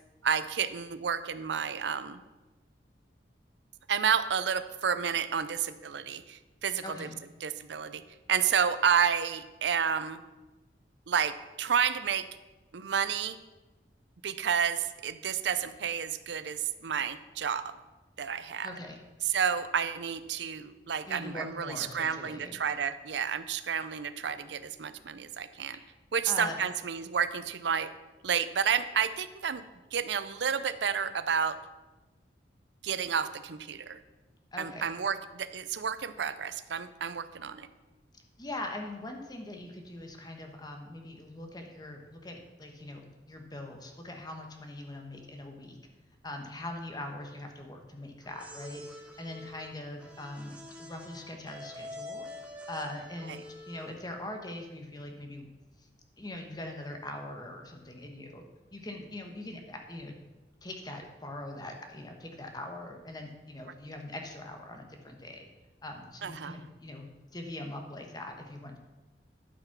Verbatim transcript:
I couldn't work in my um I'm out a little for a minute on disability, physical Okay. dis- disability. And so I am like trying to make money because it, this doesn't pay as good as my job that I have. Okay. So I need to like Need to I'm I'm work really more scrambling to essentially. try to yeah, I'm scrambling to try to get as much money as I can, which Uh, sometimes means working too late late, but I'm I think I'm getting a little bit better about getting off the computer. I'm okay. I'm work it's a work in progress, but I'm I'm working on it. Yeah, I mean, one thing that you could do is kind of um, maybe look at your look at like you know your bills. Look at how much money you want to make in a week. Um, how many hours you have to work to make that, right? And then kind of um, roughly sketch out a schedule. Uh, Okay. and you know, if there are days where you feel like maybe you know you've got another hour or something in you, you can you know you can uh, you know take that, borrow that, uh, you know, take that hour, and then you know you have an extra hour on a different day. Um, so you Uh-huh. can you know divvy them up like that if you want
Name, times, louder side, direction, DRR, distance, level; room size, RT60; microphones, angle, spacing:
voice 1, 0.2-2.2 3.9-7.1 7.4-8.0 8.3-10.2 11.1-12.3 12.7-13.4 14.2-17.6 18.2-18.7 19.2-25.8 26.1-27.9 28.2-29.6 29.9-31.6 32.8-34.0 34.6-37.7 66.2-66.6, right 7 dB, 80° right, 12 dB, 0.5 m, -30 dB
voice 2, 6.8-7.2 18.6-19.0 21.1-22.7 26.3-26.6 34.5-34.9 38.4-45.8 46.2-52.3 52.7-53.4 53.7-55.5 55.8-55.9 56.2-58.4 58.7-60.1 60.6-65.5 65.8-68.8, left 1 dB, 25° left, 3 dB, 1.2 m, -42 dB
sound 1, 48.2-54.1, left 1 dB, 5° right, 1.3 m, -46 dB
11.0 x 5.9 x 5.9 m, 1.1 s
head